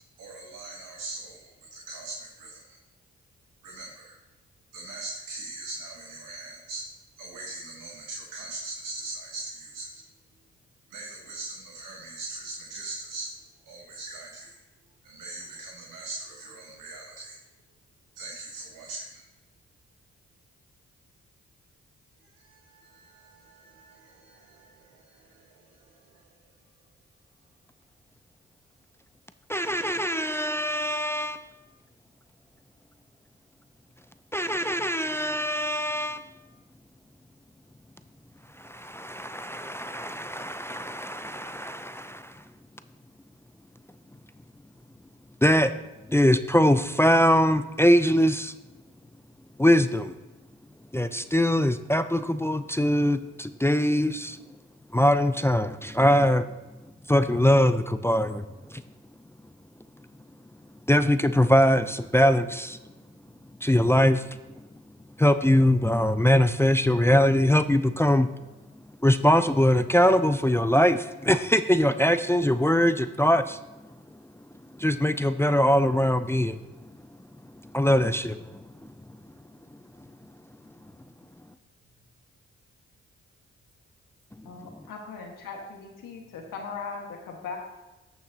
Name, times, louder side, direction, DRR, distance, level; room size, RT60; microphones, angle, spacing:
voice 1, 0.2-2.8 3.6-4.2 4.7-6.8 7.2-9.9 10.9-13.3 13.6-14.6 15.0-17.4 18.1-19.2 22.2-26.3, right 2 dB, 75° right, 0 dB, 1.2 m, -41 dB
voice 2, 29.5-31.5 34.3-36.3 38.6-42.3 45.4-45.7 46.1-48.5 49.6-50.1 50.9-54.4 54.9-56.5 57.1-58.8 60.9-62.8 63.6-64.3 65.2-68.3 69.0-73.6 74.8-76.6 77.7-78.6, equal, 10° left, 10 dB, 0.5 m, -22 dB
voice 3, 84.4-87.6, left 5 dB, 80° left, 1 dB, 1.6 m, -39 dB
13.0 x 6.5 x 2.8 m, 1.1 s
supercardioid pair, 40°, 32 cm